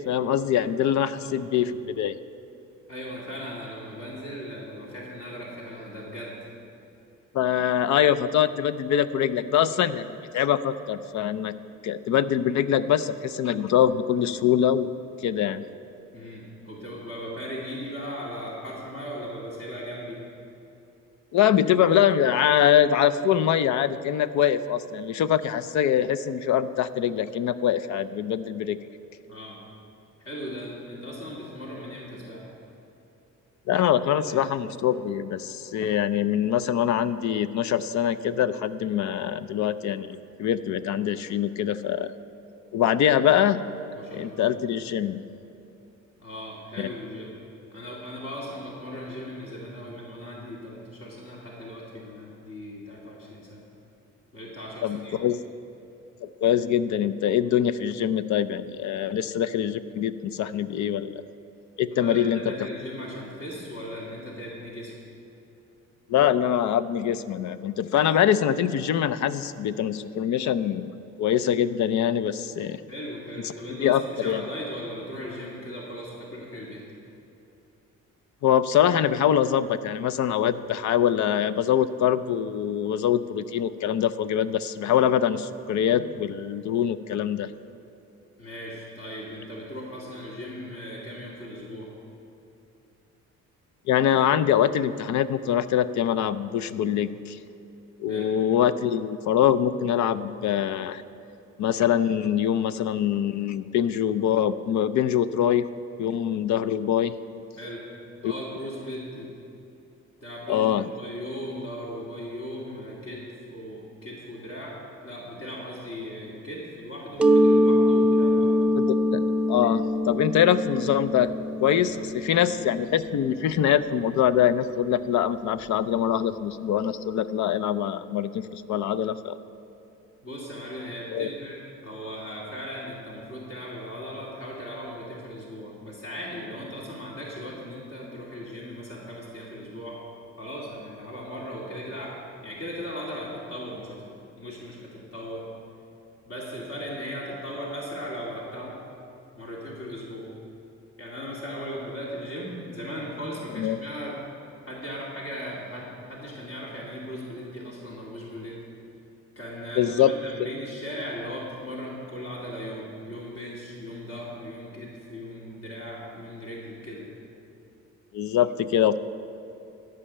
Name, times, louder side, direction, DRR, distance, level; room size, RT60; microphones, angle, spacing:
voice 1, 0.0-2.1 7.3-11.6 11.8-15.0 15.2-15.6 21.3-28.8 33.7-42.1 42.7-43.7 44.1-45.2 46.8-46.9 54.8-55.4 56.2-61.2 61.8-62.4 66.1-70.9 71.2-72.8 73.4-74.4 78.4-87.5 93.9-97.4 98.0-101.0 101.6-105.6 106.0-107.1 108.2-108.3 110.5-110.9 118.8-119.2 119.5-121.3 121.6-129.3 131.1-131.3 153.6-153.8 159.8-160.1 168.1-169.0, left 10 dB, 70° left, 14 dB, 0.5 m, -24 dB
voice 2, 2.9-6.5 16.1-20.2 29.3-29.6 30.2-32.5 34.3-34.5 43.9-44.5 46.2-47.4 47.7-53.6 54.3-55.2 61.9-64.9 72.9-76.9 88.4-91.9 98.1-98.3 107.6-107.9 108.2-109.3 110.2-114.8 115.0-118.6 121.7-121.9 122.4-122.7 130.2-140.0 140.4-144.1 144.4-145.5 146.2-148.8 149.3-150.3 151.0-154.3 154.6-158.6 159.4-167.1, equal, 55° left, -5 dB, 2.5 m, -38 dB
Mallet percussion, 117.2-122.7, left 1 dB, 5° right, 0.6 m, -23 dB
13.0 x 5.6 x 8.7 m, 2.7 s
cardioid pair, 90°, 30 cm